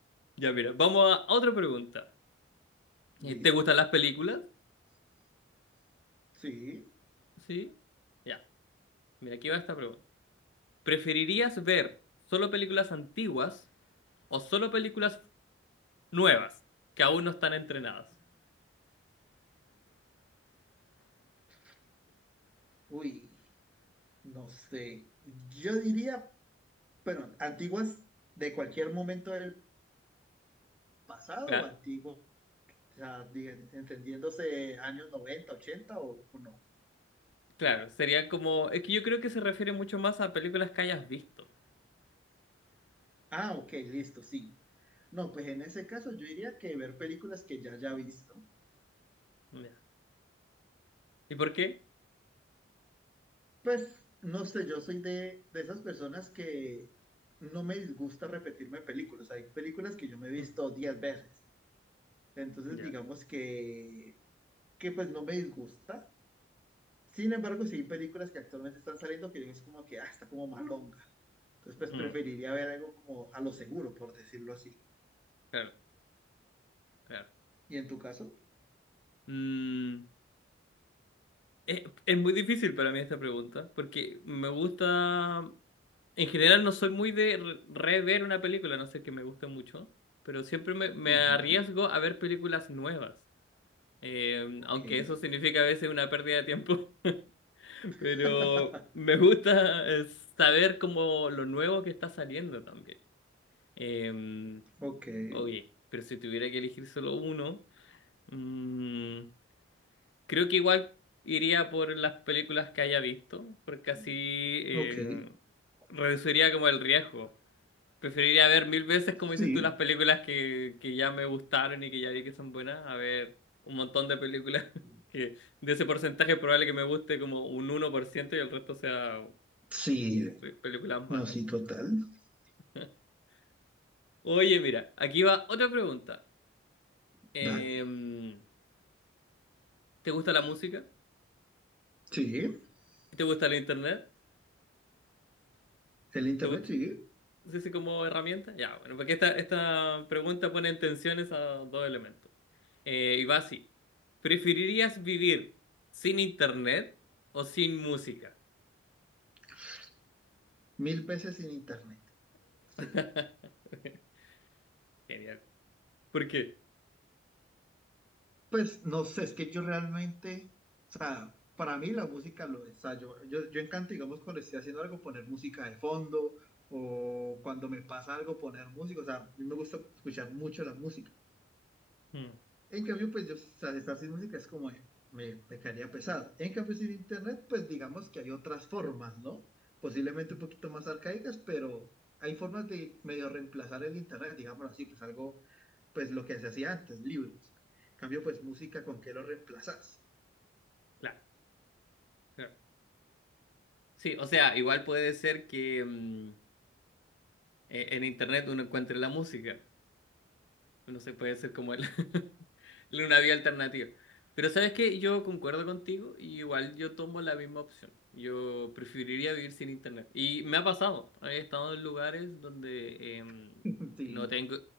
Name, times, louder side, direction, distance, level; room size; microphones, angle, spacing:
voice 1, 0.4-2.0 3.2-4.4 7.5-7.7 8.3-8.4 9.2-9.9 10.9-11.9 12.3-13.6 14.3-15.2 16.1-16.5 17.0-18.0 31.5-31.6 37.6-41.2 49.5-49.7 51.3-51.7 60.4-60.5 62.7-62.9 71.9-72.1 75.5-75.7 77.1-77.2 79.3-80.0 81.7-81.8 82.1-85.5 86.2-89.9 90.3-93.1 94.0-97.2 97.6-98.7 99.0-100.1 100.4-102.8 103.8-104.6 105.3-105.6 105.9-107.6 108.3-109.3 110.3-110.9 111.3-115.2 115.9-117.3 118.0-123.3 123.7-124.7 125.1-125.3 125.6-129.3 130.6-131.2 132.7-132.9 134.2-136.2 137.3-138.4 140.0-140.8 143.2-144.0 146.4-146.6 147.5-152.1 152.9-153.6 154.2-155.4 156.0-156.9 157.3-158.3 162.8-163.2 165.1-165.4 166.1-166.5 182.1-182.3 201.0-201.1 202.4-202.5 204.0-206.3 207.7-209.6 210.9-212.2 212.7-213.9 214.4-217.7 218.2-223.5 224.1-224.6, left 5 dB, 85° left, 0.9 m, -30 dB
voice 2, 6.3-6.9 21.6-21.7 22.9-23.3 24.2-26.3 27.1-28.0 28.4-29.5 31.1-32.2 33.0-36.5 43.3-44.5 45.1-48.4 53.6-56.9 57.4-61.3 62.4-64.1 64.8-66.0 67.1-71.1 71.7-74.7 77.7-78.4 91.1-91.6 94.7-95.2 97.9-98.8 104.8-105.5 113.9-114.1 114.7-115.3 119.4-119.7 129.7-130.4 131.1-132.1 137.4-137.8 142.1-142.6 146.1-147.0 159.5-159.9 160.8-161.9 162.8-163.0 168.5-170.5 170.9-171.3 171.6-181.1 182.7-184.8 185.1-189.4 189.8-191.9 192.2-195.7 195.9-197.3 198.0-199.9 223.6-224.3, equal, 5° right, 1.4 m, -39 dB
18.0 x 6.2 x 3.7 m
head